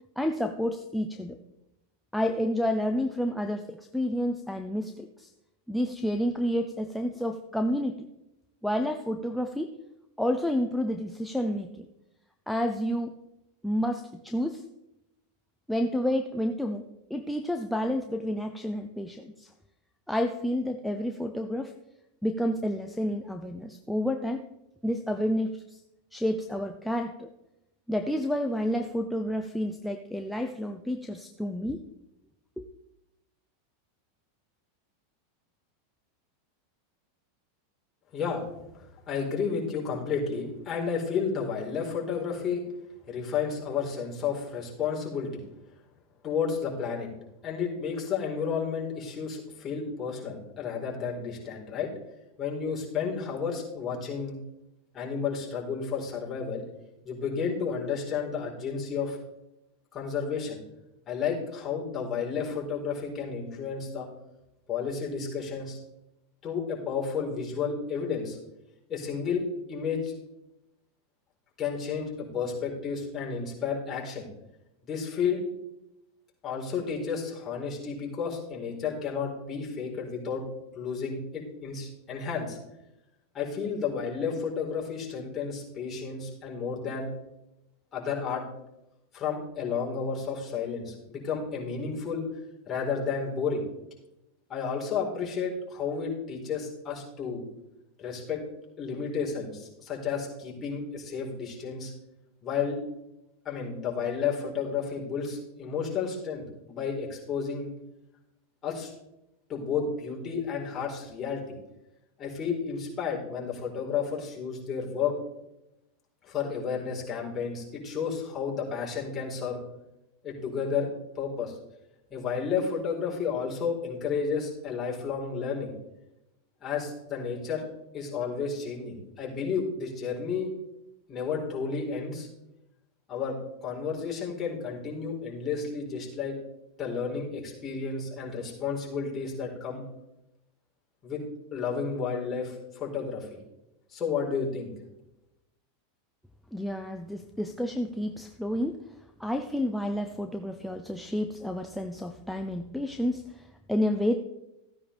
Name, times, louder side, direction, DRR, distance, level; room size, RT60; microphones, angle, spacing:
voice 1, 0.2-1.4 2.1-5.3 5.7-8.1 8.6-9.8 10.2-11.9 12.5-13.1 13.6-14.6 15.7-16.8 17.1-19.5 20.1-21.7 22.2-24.5 24.8-25.8 26.1-27.3 27.9-31.9 32.6-32.7 146.5-148.8 149.2-154.1, equal, ahead, 4 dB, 0.7 m, -30 dB
voice 2, 38.8-42.6 43.1-45.4 46.2-47.1 47.4-51.9 52.4-54.4 54.9-56.6 57.0-59.2 59.9-60.6 61.1-64.1 64.7-65.8 66.4-68.4 68.9-69.4 69.7-70.1 71.6-74.3 74.8-75.4 76.4-80.4 80.7-82.6 83.3-87.1 87.9-88.4 89.1-92.2 92.7-93.6 94.5-97.4 98.0-98.4 98.8-101.9 102.4-102.8 103.4-107.7 108.6-108.9 109.5-111.6 112.2-115.1 116.3-119.6 120.2-120.9 121.2-121.5 122.1-125.7 126.6-127.6 127.9-130.5 131.1-132.3 133.1-133.4 133.6-136.3 136.8-139.8 141.0-141.2 141.5-143.4 143.9-144.7, left 6 dB, 30° left, -3 dB, 4.4 m, -32 dB
15.0 x 9.6 x 3.5 m, 0.89 s
hypercardioid pair, 120°, 0 cm